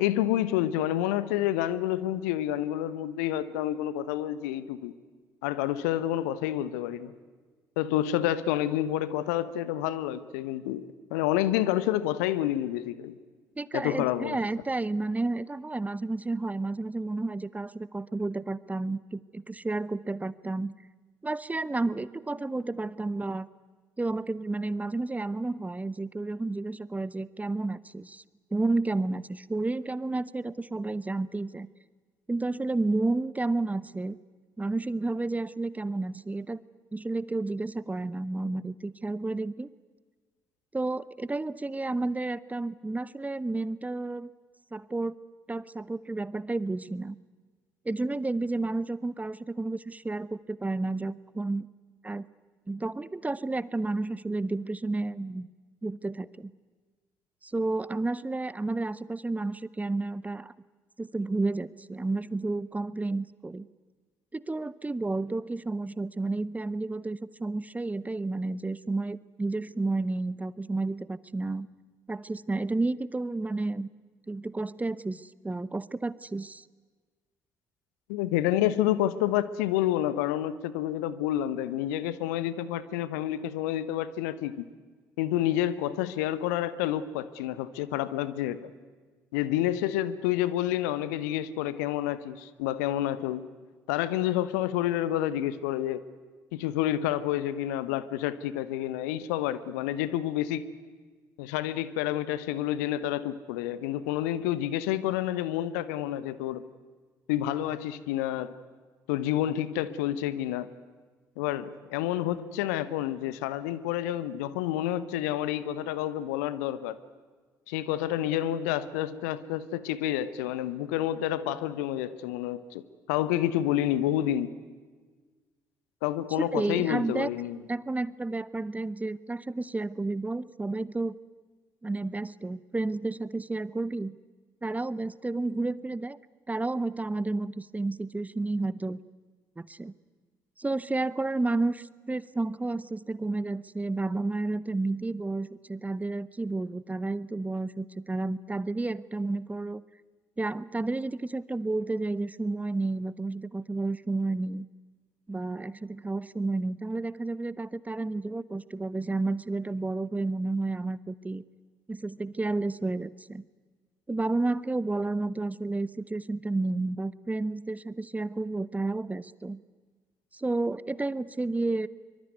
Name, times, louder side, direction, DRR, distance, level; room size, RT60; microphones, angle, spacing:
voice 1, 0.0-4.9 5.4-7.1 7.8-13.1 13.7-14.4 78.1-84.7 85.2-88.7 89.3-93.5 93.9-96.0 96.5-100.7 101.4-106.6 107.3-108.5 109.1-110.8 111.4-117.0 117.7-124.5 126.0-127.6, left 12 dB, 70° left, 16 dB, 1.1 m, -29 dB
voice 2, 13.6-20.7 21.2-23.5 24.0-28.2 28.5-31.7 32.3-34.2 34.6-36.6 36.9-39.7 40.7-44.3 44.7-45.1 45.5-47.2 47.8-51.7 52.0-52.3 52.7-55.5 55.8-56.5 57.4-60.5 61.0-63.7 64.3-71.7 72.1-73.9 74.3-76.6 126.4-127.3 127.7-131.2 131.8-134.2 134.6-136.2 136.5-139.0 139.6-139.9 140.6-149.8 150.4-154.7 155.3-161.4 161.9-163.4 164.1-169.6 170.3-171.9, right 2 dB, 15° right, 19 dB, 0.9 m, -31 dB
24.5 x 24.0 x 9.5 m, 1.4 s
figure-of-eight pair, 45°, 10 cm